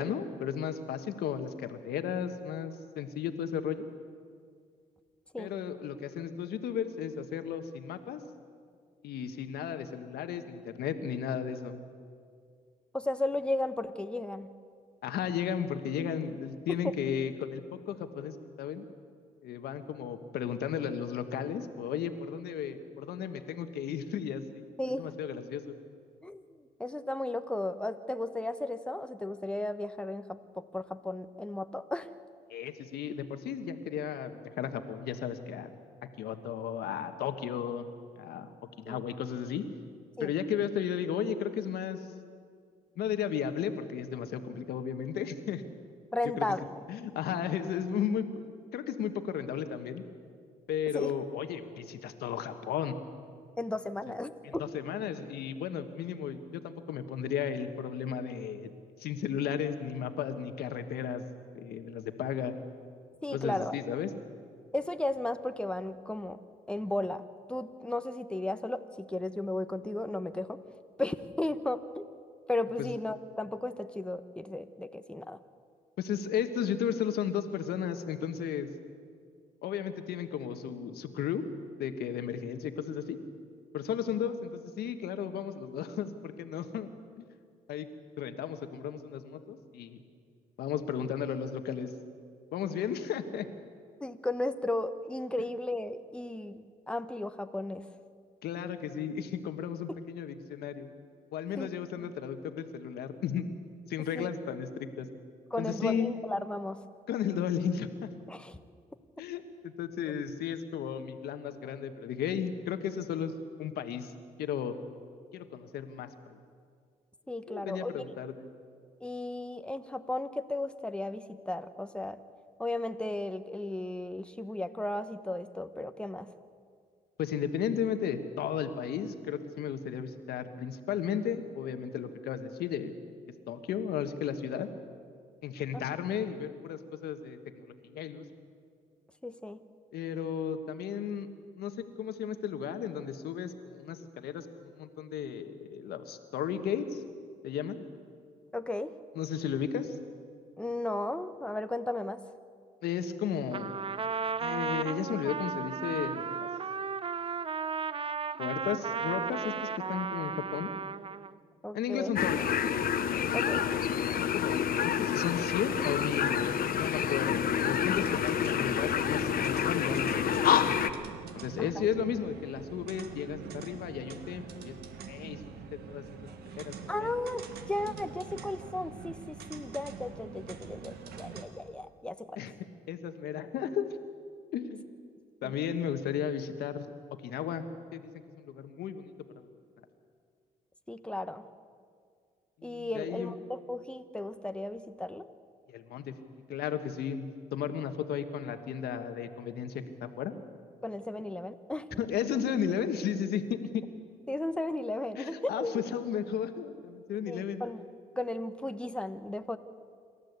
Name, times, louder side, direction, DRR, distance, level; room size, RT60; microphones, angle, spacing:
voice 1, 0.0-3.9 5.4-8.2 9.0-11.8 15.0-18.9 19.4-24.6 25.0-25.8 32.5-35.7 36.2-37.9 38.2-38.5 38.8-39.6 40.2-42.1 43.0-45.6 46.4-46.5 46.9-48.3 48.7-50.0 50.7-53.0 54.1-54.2 54.4-58.7 59.0-61.2 61.5-62.6 63.3-64.1 72.8-72.9 76.0-78.7 79.6-81.4 81.8-83.2 83.7-86.9 87.2-87.3 87.7-87.9 88.2-90.0 90.6-91.9 92.5-93.5 98.4-100.9 101.3-103.6 103.9-105.1 105.6-106.1 107.1-108.1 109.2-113.3 113.6-114.1 114.4-114.8 115.3-116.4 117.5-118.5 127.2-132.9 133.5-134.7 135.4-138.3 139.9-141.3 141.6-147.0 147.4-147.9 149.1-150.0 152.8-153.7 154.4-156.5 158.4-160.7 161.7-162.6 164.2-166.4 166.8-170.7 171.3-174.7 175.1-175.6 175.9-176.0 176.6-177.1 182.4-182.5 182.9-183.9 184.5-184.8 185.4-186.9 187.2-187.6 187.9-188.1 188.4-189.5 192.6-193.3 195.7-200.3 202.0-203.8 205.2-207.6, left 8 dB, 80° left, 8 dB, 1.5 m, -34 dB
voice 2, 12.9-14.5 16.7-16.9 24.8-25.1 26.2-30.3 30.5-32.1 38.9-39.0 40.2-40.3 46.1-46.7 50.9-51.1 53.6-54.7 63.2-63.8 64.7-66.4 66.7-67.2 67.5-70.6 71.0-72.0 72.5-75.4 94.0-97.9 101.5-101.7 102.0-102.1 104.1-104.3 105.5-106.9 108.3-108.6 117.3-118.0 119.0-122.2 122.6-126.3 139.2-139.6 148.5-148.9 150.6-152.2 161.6-162.1 163.3-163.7 171.6-171.7 176.9-182.4 185.4-185.6 190.9-191.4 192.6-195.3 200.8-202.0 204.3-205.8 207.3-207.8 208.2-209.6, left 2 dB, 5° left, 9 dB, 1.1 m, -35 dB
Trumpet, 153.5-161.4, right 5 dB, 35° right, 0.6 m, -35 dB
sound 1, 162.2-170.9, left 8 dB, 65° left, 1.2 m, -28 dB
sound 2, 167.9-181.4, right 6 dB, 80° right, 1.6 m, -45 dB
27.0 x 13.0 x 8.2 m, 2.1 s
cardioid pair, 70°, 16 cm